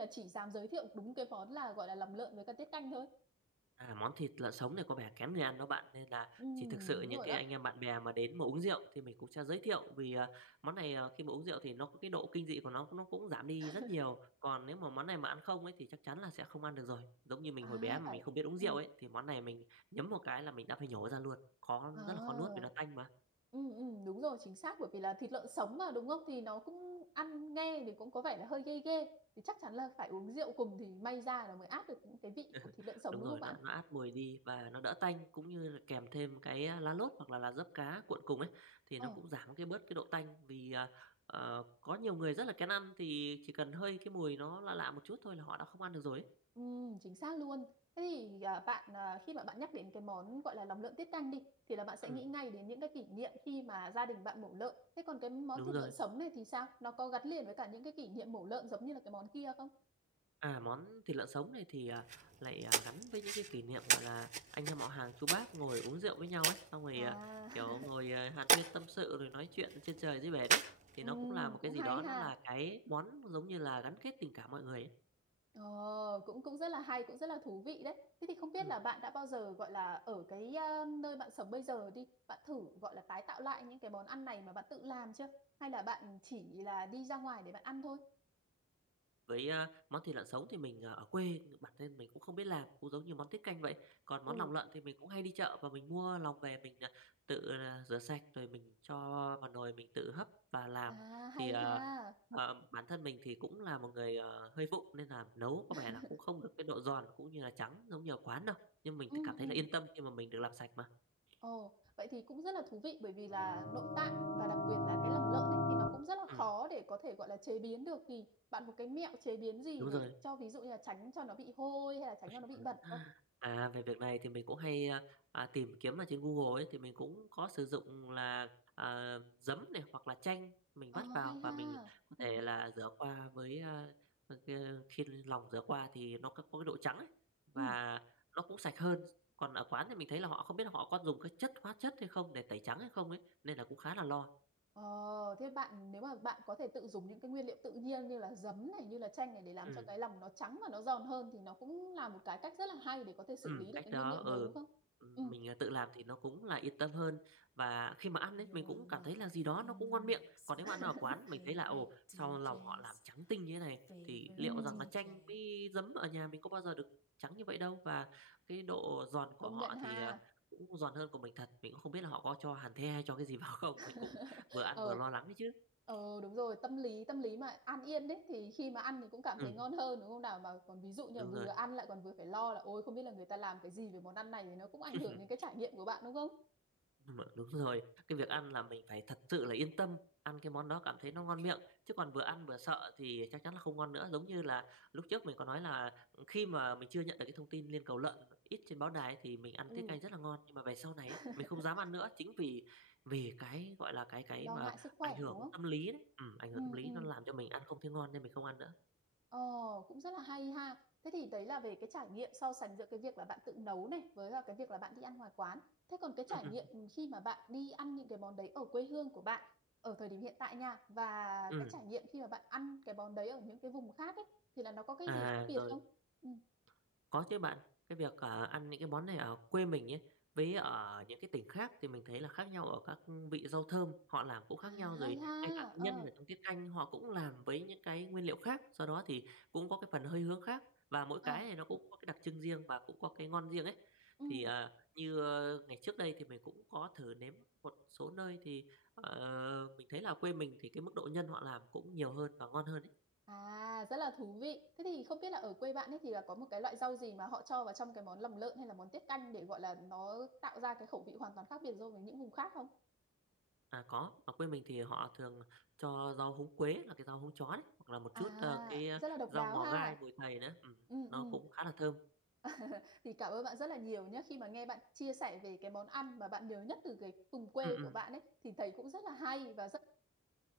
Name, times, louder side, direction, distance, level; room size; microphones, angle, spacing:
voice 1, 0.0-3.1 6.4-7.4 13.6-13.9 17.6-18.2 18.6-18.8 21.9-22.7 23.5-29.1 29.4-33.6 39.0-39.2 46.6-47.7 48.0-54.7 55.1-59.7 66.9-67.9 71.0-72.3 75.5-85.3 85.6-88.0 94.3-94.5 100.9-102.1 105.7-106.1 109.1-109.7 111.4-111.7 112.0-118.3 118.5-123.0 130.9-131.9 132.2-132.4 137.5-137.8 144.8-154.7 155.2-155.4 160.6-161.2 164.4-164.9 169.4-170.2 173.8-175.0 175.9-186.3 199.7-200.0 201.1-201.5 204.4-205.5 206.5-207.1 209.3-210.8 211.0-215.6 215.9-219.5 219.8-224.3 224.6-225.8 226.2-226.4 234.6-236.1 241.2-241.5 244.2-244.5 253.3-262.7 268.1-270.0 270.9-271.4 272.4-279.8, right 2 dB, 20° right, 1.4 m, -45 dB
voice 2, 3.8-6.4 6.7-14.2 14.4-21.4 21.6-23.1 32.5-32.6 33.1-46.2 52.0-52.2 55.6-55.9 60.4-64.3 64.6-70.6 71.0-74.9 78.6-78.7 89.3-100.3 100.5-100.9 101.4-101.8 102.3-106.0 106.3-108.6 108.8-110.9 116.3-116.4 119.8-120.1 122.5-123.1 123.4-125.0 125.3-128.5 128.8-131.8 132.2-133.9 134.3-137.1 137.5-138.0 138.3-139.1 139.4-143.2 143.4-144.3 149.6-149.9 153.4-154.5 155.0-160.2 160.5-161.9 162.1-163.8 164.1-166.8 167.2-170.1 170.5-175.5 179.4-179.5 181.2-181.5 184.9-185.2 187.1-187.8 188.1-189.0 189.3-190.0 190.2-191.6 191.9-198.1 198.5-204.7 205.0-208.7 216.3-216.5 221.5-221.7 225.1-225.7 227.1-227.6 227.9-230.0 230.4-235.2 235.4-236.1 236.4-240.6 240.9-243.7 244.0-244.7 245.0-247.4 248.0-248.6 249.0-252.9 263.7-264.1 264.4-269.0 269.3-270.8 271.1-272.0 277.6-277.9, right 3 dB, 80° right, 1.4 m, -42 dB
sound 1, 61.9-71.2, right 7 dB, 35° right, 1.2 m, -40 dB
sound 2, 113.3-115.9, left 1 dB, 40° left, 3.9 m, -37 dB
Female speech woman speaking, 158.3-165.4, equal, 15° left, 5.9 m, -59 dB
23.0 x 22.0 x 2.6 m
head